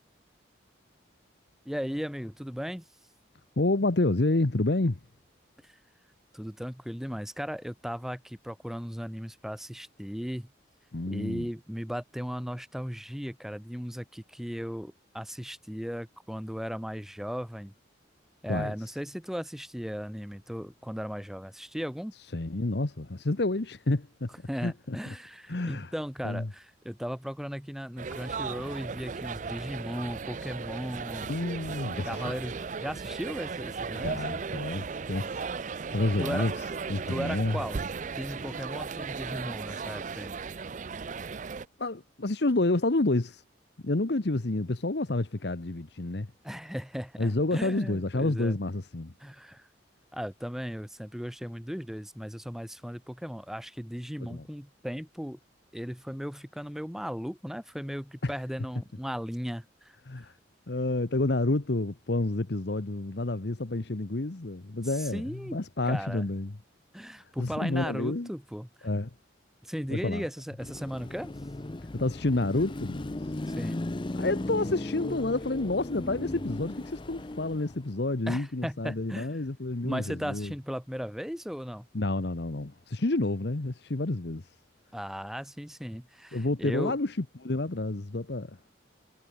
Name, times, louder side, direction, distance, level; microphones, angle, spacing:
voice 1, 1.6-2.9 5.6-5.8 6.3-10.5 11.1-17.7 18.4-22.1 24.5-31.3 32.0-34.2 36.2-36.5 37.1-37.8 38.1-40.3 46.4-48.5 49.2-49.7 50.1-55.4 55.7-60.3 64.8-65.6 65.9-66.3 66.9-68.9 69.6-71.3 73.5-73.8 78.3-79.3 79.8-81.9 84.9-87.0, equal, ahead, 0.9 m, -37 dB
voice 2, 3.6-5.0 10.9-11.5 18.5-18.7 22.2-24.3 24.6-25.1 25.5-25.9 26.2-26.5 31.3-32.3 34.0-35.4 35.9-37.6 41.8-43.4 43.8-46.3 47.2-49.1 54.3-54.4 58.2-58.3 60.1-60.3 60.7-66.6 67.4-68.3 68.8-69.1 69.9-70.2 71.9-73.4 74.2-80.5 81.9-84.5 86.3-88.6, left 2 dB, 60° left, 1.0 m, -29 dB
sound 1, 28.0-41.7, right 5 dB, 40° right, 0.5 m, -36 dB
Car passing by / Traffic noise roadway noise / Engine, 70.6-77.9, left 1 dB, 25° left, 0.6 m, -36 dB
head